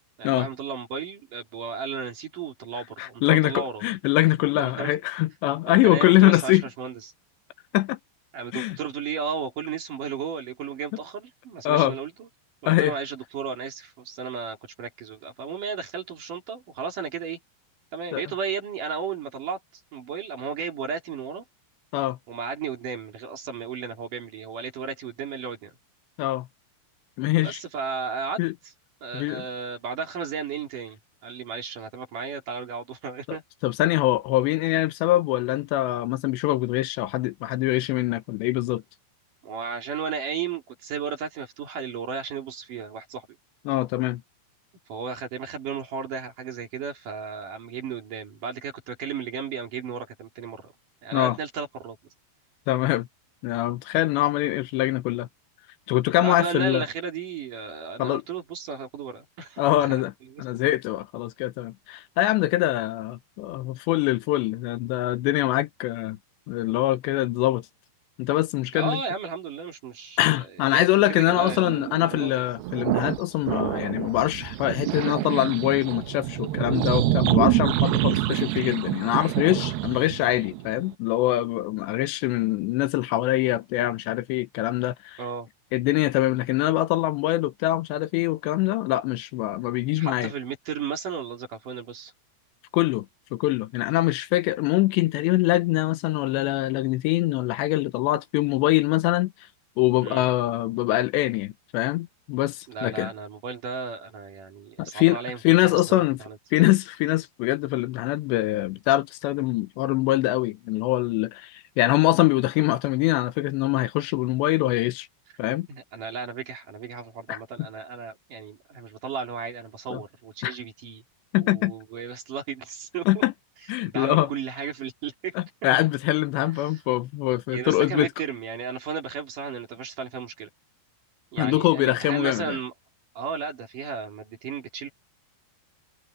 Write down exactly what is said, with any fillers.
يعني واحد اه. مطلع موبايل وقال انا نسيته وطلعه بره، قمت انا اللجنة مطلعه ك... وراه. اللجنة كلها فانت أهي. آه. ايوه انا قلت كلنا بس معلش يا ناسيين. باشمهندس. يعني الدكتوره بتقول لي ايه، اه هو كله نسي موبايله جوه ولا ايه، كله جاي متاخر ما سمعش اللي اه. انا قلته. قلت لها ايوه. معلش يا دكتوره انا اسف، بس انا ما كنتش مركز وبتاع. فالمهم ايه دخلته في الشنطه وخلاص انا كده ايه تمام. لقيته بقى يا ابني انا اول ما طلعت الموبايل قام هو جايب ورقتي من ورا اه. ومقعدني قدام من غير اصلا ما يقول لي انا هو بيعمل ايه. هو لقيت ورقتي قدام قال لي اقعد هنا. اه. بس ماشي. بي... فقعدت. بي... آه بعدها خمس دقايق نقلني تاني، قال لي معلش انا هتابعك معايا تعالى ارجع اقعد ورا طب هنا. طب ثانية، هو هو بينقل يعني بسبب، ولا انت مثلا بيشوفك بتغش، او حد حد بيغش منك، ولا ايه بالظبط؟ وعشان وانا قايم كنت سايب الورقه بتاعتي مفتوحه للي ورايا عشان يبص فيها واحد صاحبي. اه تمام. فهو خد تقريبا خد باله من الحوار ده حاجه زي كده، فقام جايبني قدام. بعد كده كنت بكلم اللي جنبي قام جايبني ورا كمان تاني مره. يعني انا اه اتنقلت ثلاث مرات مثلا. تمام. يعني متخيل ان هو عمال ينقل في اللجنة كلها. انتوا كنتوا كام بعد واحد بقى في النقله ال... الاخيره دي آه، انا خلاص. قلت له بص انا هاخد ورقه. اه انا ز- انا زهقت بقى خلاص كده تمام. لا يا عم ده كده آه، فل الفل، انت الدنيا معاك آه، اللي هو كده اتظبطت. انت بس المشكله ان اه انت. يا عم الحمد لله مش مش انا عايز اقول لك كده ان انا كده اصلا انا في الموضوع لطيف. ال... في الامتحانات اصلا ما يعني ما بعرفش حته ان انا اطلع الموبايل وما تشافش والكلام ده وبتاع، ما بعرفش اعمل الحوار ده خالص، فاشل فيه جدا يعني. انا اعرف اغش، انا بغش عادي فاهم، اللي هو ب- اغش من الناس اللي حواليا بتاع مش عارف ايه الكلام ده. اه الدنيا تمام، لكن انا بقى اطلع موبايل وبتاع مش عارف ايه والكلام ده لا، مش ما, ما بيجيش حتى معايا. في الميد ترم مثلا ولا قصدك على الفاينل بس؟ في كله في كله يعني. انا مش فاكر، ممكن تقريبا لجنه مثلا ولا ل- لجنتين ولا حاجه اللي طلعت فيهم موبايل مثلا، وببقى امم ببقى قلقان يعني فاهم. بس لا لا لكن انا الموبايل ده انا يعني صعبان في عليا من في كتر ناس ما بستخدمه في اصلا، الامتحانات. في ناس في ناس بجد في الامتحانات ب- بتعرف تستخدم حوار الموبايل ده قوي، اللي هو ال... يعني هم اصلا بيبقوا داخلين معتمدين على فكره ان هم هيخشوا بالموبايل وهيعيشوا فاهم. انا لا انا بجح انا بجح في الحوار ده عامه. انا انا يعني انا مش بطلع اللي هو عادي، انا بصور وتشات جي بي تي وسلايدز بعمل لا، كل حاجه في ال... قاعد بتحل امتحان فاهم في, في, في يعني بس ده طرقة كان ميد بيتكم. ترم. يعني انا فانا بخاف بصراحه ان النتفشت فعلا فيها مشكله. عندكم يعني الامتحان بيرخموا جامد يعني. مثلا اه لا ده فيها مادتين بتشيل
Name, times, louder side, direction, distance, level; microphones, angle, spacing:
voice 1, 0.2-3.8 4.6-4.9 5.7-7.0 8.3-12.1 12.6-17.4 17.9-19.6 19.9-21.4 22.3-25.7 27.4-28.7 29.0-33.4 39.4-43.3 44.9-50.7 51.0-52.0 56.2-60.0 60.3-60.4 68.7-71.8 72.1-72.5 85.2-85.5 89.9-92.1 100.0-100.3 102.7-106.4 115.7-121.0 121.4-123.2 123.9-125.4 126.6-126.7 127.5-130.5 131.3-132.7 133.2-134.9, right 6 dB, 50° right, 4.1 m, -34 dB
voice 2, 3.0-6.6 7.7-8.0 8.5-8.8 11.7-11.9 12.7-12.9 18.1-18.2 21.9-22.2 26.2-26.5 27.2-27.6 28.4-28.5 29.1-29.4 33.3-33.4 33.6-38.8 43.7-44.2 51.1-51.4 52.7-53.1 53.4-55.3 55.9-56.8 58.0-58.2 59.6-60.1 60.4-66.2 66.5-67.7 68.2-69.0 70.2-85.2 85.7-90.3 92.7-93.1 93.3-99.3 99.8-103.1 104.8-105.2 105.4-106.2 106.5-115.1 115.4-115.7 117.3-117.7 119.9-120.0 120.4-120.6 121.3-121.7 123.1-123.3 123.7-124.3 125.4-128.1 131.4-132.6, left 16 dB, 80° left, 2.9 m, -23 dB
sound 1, 71.3-72.3 72.6-73.2 73.5-80.8, right 15 dB, 75° right, 2.5 m, -26 dB
omnidirectional pair, 5.2 m